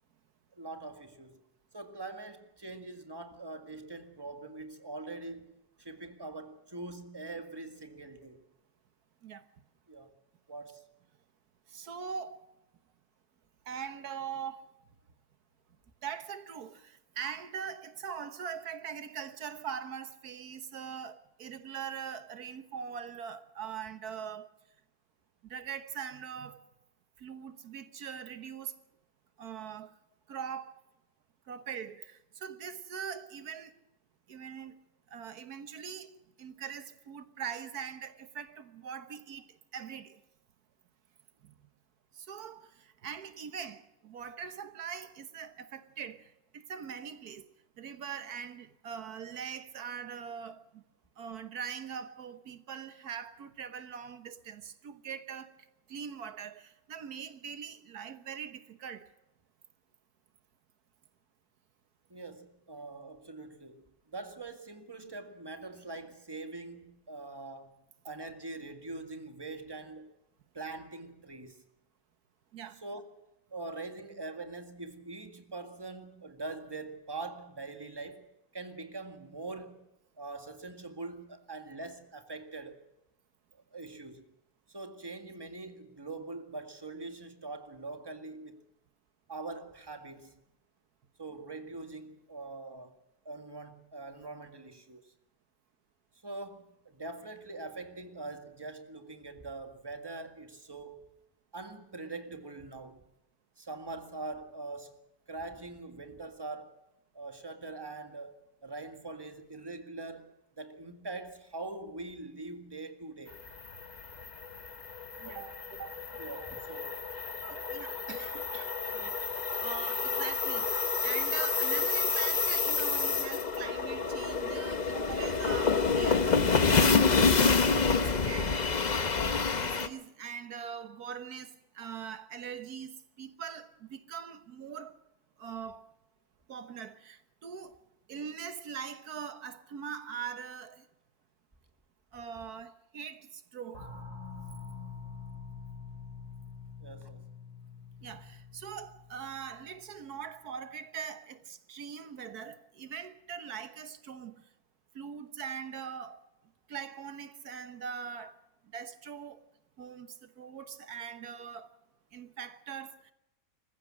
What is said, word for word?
lot of issues. So climate change is not a distant problem. It's already shaping our choose every single day. Yeah. Yeah. What's So, and uh, that's a true. And uh, it's also affect agriculture. Farmers face uh, irregular uh, rainfall uh, and uh, droughts and uh, floods, which uh, reduce uh, crop crop yield. So this uh, even even uh, eventually encourage food price and affect what we eat every day. So, and even water supply is uh, affected. It's a many place. River and uh, lakes are uh, uh, drying up. Uh, People have to travel long distance to get uh, clean water. The make daily life very difficult. Yes, uh, absolutely. That's why simple step matters like saving uh, energy, reducing waste, and planting trees. Yeah. So, uh, raising awareness, if each person does their part, daily life can become more uh, sustainable and less affected issues. So, change many global, but solutions start locally with our habits. So, reducing uh, environ- uh, environmental issues. So definitely affecting us just looking at the weather, it's so unpredictable now. Summers are uh, scratching, winters are uh, shorter, and uh, rainfall is irregular. That impacts how we live day to day. Yeah. So Uh, exactly. And uh, another impact uh, in our health, climate change uh, increase uh, air pollution, disease, and uh, warmness, uh, allergies. People become more uh, popular to illness like uh, asthma or uh, uh, heat stroke. yes, yes. Yeah. So uh, let's not forget uh, extreme weather event uh, like a storm, floods, and uh, cyclonics, and the destro homes, roads, and uh, infectors.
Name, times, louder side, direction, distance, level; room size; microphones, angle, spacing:
voice 1, 0.5-1.4 1.7-5.5 5.8-8.4 9.9-10.1 10.5-10.8 62.1-70.2 70.5-71.6 72.7-78.3 78.5-79.9 80.2-82.9 83.5-84.3 84.7-88.6 89.3-90.4 91.2-93.0 93.3-95.1 96.2-101.1 101.5-103.0 103.6-105.0 105.3-106.8 107.1-113.4 115.3-115.7 116.1-117.0 124.8-125.1 146.8-147.3, right 3 dB, 15° right, 1.9 m, -43 dB
voice 2, 11.7-12.4 13.7-14.7 16.0-24.5 25.4-26.6 27.2-28.7 29.4-29.9 30.3-30.8 31.5-33.7 34.3-34.8 35.1-40.2 41.4-41.5 42.2-47.4 47.8-50.8 51.2-55.6 55.9-59.1 72.5-72.8 115.2-115.4 115.8-116.0 117.4-119.2 119.6-120.7 121.0-128.7 129.6-135.0 135.4-135.9 136.5-137.8 138.1-140.8 142.1-143.9 148.0-154.3 154.9-156.3 156.7-158.4 158.7-159.5 159.8-161.7 162.1-163.1, right 7 dB, 85° right, 1.7 m, -42 dB
sound 1, 113.4-129.9, left 4 dB, 35° left, 1.0 m, -28 dB
sound 2, 143.7-150.1, left 5 dB, 55° right, 4.7 m, -46 dB
26.0 x 15.0 x 7.5 m
omnidirectional pair, 1.6 m